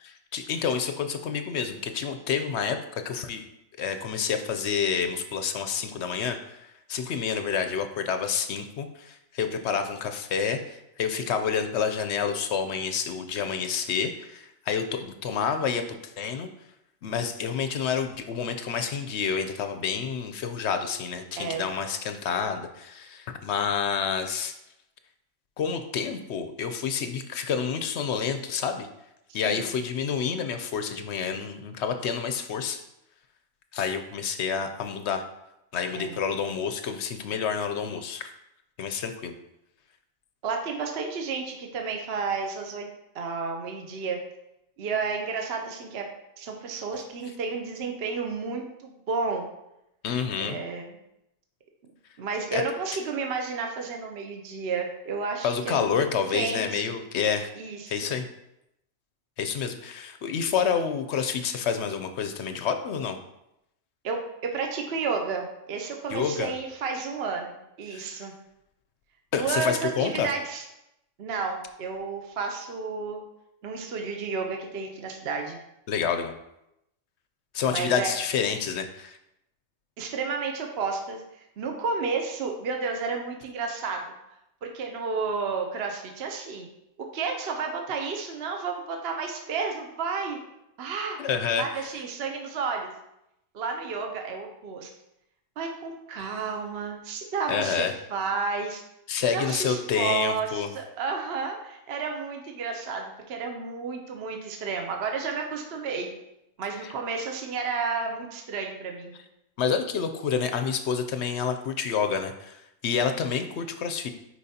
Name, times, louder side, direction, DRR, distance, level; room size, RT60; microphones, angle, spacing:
voice 1, 0.0-3.5 3.8-16.5 17.0-24.5 25.6-28.9 29.3-32.8 33.7-35.2 35.7-38.2 38.8-39.3 50.0-50.6 52.5-52.6 55.4-57.5 57.9-58.3 59.4-63.2 66.1-66.5 67.9-68.3 69.3-70.3 75.9-76.3 77.5-79.2 91.2-91.8 97.5-97.9 99.1-100.7 106.8-106.9 109.6-114.1, left 6 dB, 65° left, 7 dB, 0.7 m, -28 dB
voice 2, 40.4-42.9 43.1-44.2 44.8-46.1 46.4-49.5 50.4-50.9 52.2-55.9 56.3-56.9 57.6-58.1 64.0-68.3 69.4-70.6 71.2-73.2 73.6-75.6 77.7-78.1 80.0-81.2 81.6-84.1 84.6-86.7 87.1-90.4 90.8-91.2 91.6-92.9 93.5-94.9 95.6-98.8 99.3-106.1 106.6-109.1, right 5 dB, 55° right, 3 dB, 0.9 m, -31 dB
8.5 x 5.0 x 2.8 m, 0.85 s
omnidirectional pair, 1.4 m